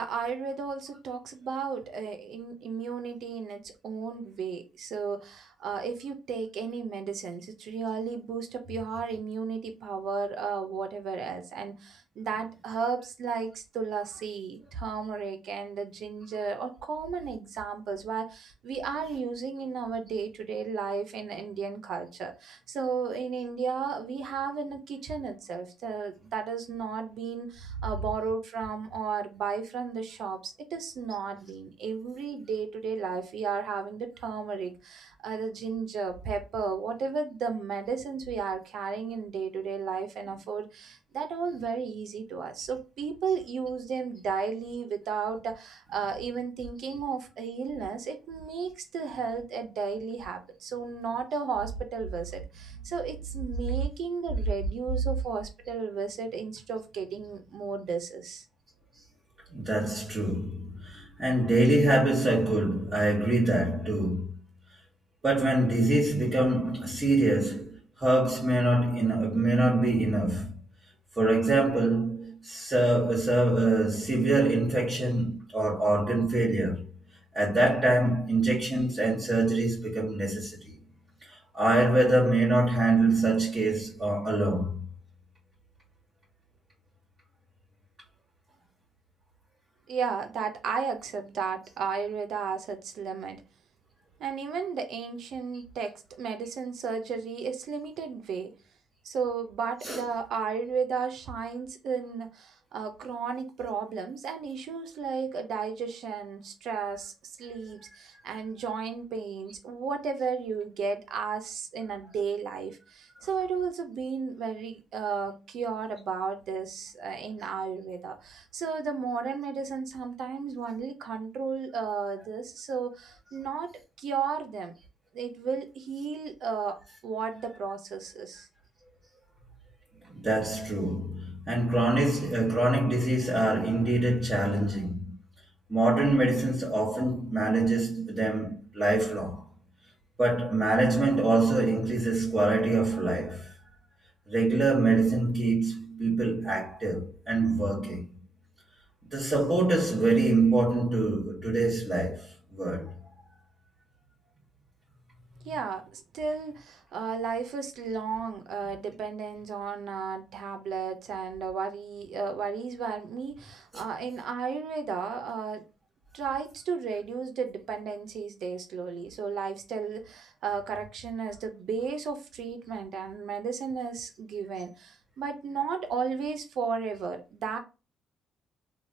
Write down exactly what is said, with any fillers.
Ayurveda also talks about uh, in immunity in its own way. So, uh, if you take any medicines, it really boost up your immunity power, uh, whatever else. And that herbs like tulasi, turmeric, and the ginger are common examples where we are using in our day-to-day life in Indian culture. So, in India, we have in the kitchen itself the, that has not been uh, borrowed from or buy from the shops. It is not been every day to day life we are having the turmeric, uh, the ginger, pepper, whatever the medicines we are carrying in day to day life and afford, that all very easy to us. So people use them daily without uh, even thinking of illness. It makes the health a daily habit, so not a hospital visit. So it's making the reduce of hospital visit instead of getting more disease. That's true. And daily habits are good. I agree that too. But when disease becomes serious, herbs may not, en- may not be enough. For example, se- se- uh, severe infection or organ failure. At that time, injections and surgeries become necessary. Ayurveda may not handle such case uh, alone. Yeah, that I accept that Ayurveda has its limit. And even the ancient text medicine surgery is limited way. So but the Ayurveda shines in uh, chronic problems and issues like digestion, stress, sleeps, and joint pains, whatever you get as in a day life. So it also been very uh, cured about this uh, in Ayurveda. So the modern medicine sometimes only control uh, this, so not cure them. It will heal uh, what the process is. That's true. And chronic, uh, chronic disease are indeed challenging. Modern medicines often manages them lifelong, but management also increases quality of life. Regular medicine keeps people active and working. The support is very important to today's life world. Yeah, still, uh, life is long. Uh, dependence on uh, tablets and uh, worry uh, worries were me uh, in Ayurveda. Uh, tries to reduce the dependencies there slowly. So lifestyle uh, correction is the base of treatment, and medicine is given, but not always forever. That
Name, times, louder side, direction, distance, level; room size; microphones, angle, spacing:
voice 1, 0.0-58.4 89.9-93.4 94.2-98.5 99.0-107.1 107.4-123.7 124.0-124.7 125.1-128.5 155.4-165.6 166.1-177.6, right 5 dB, 70° right, 0.6 m, -34 dB
voice 2, 59.5-64.4 65.2-70.6 71.2-76.8 77.3-80.7 81.2-84.9 99.8-100.0 130.1-135.2 135.7-139.4 140.2-143.5 144.3-148.0 149.1-152.9 163.7-163.8, right 2 dB, 30° right, 1.2 m, -25 dB
3.1 x 2.3 x 2.7 m
cardioid pair, 90°, 0 cm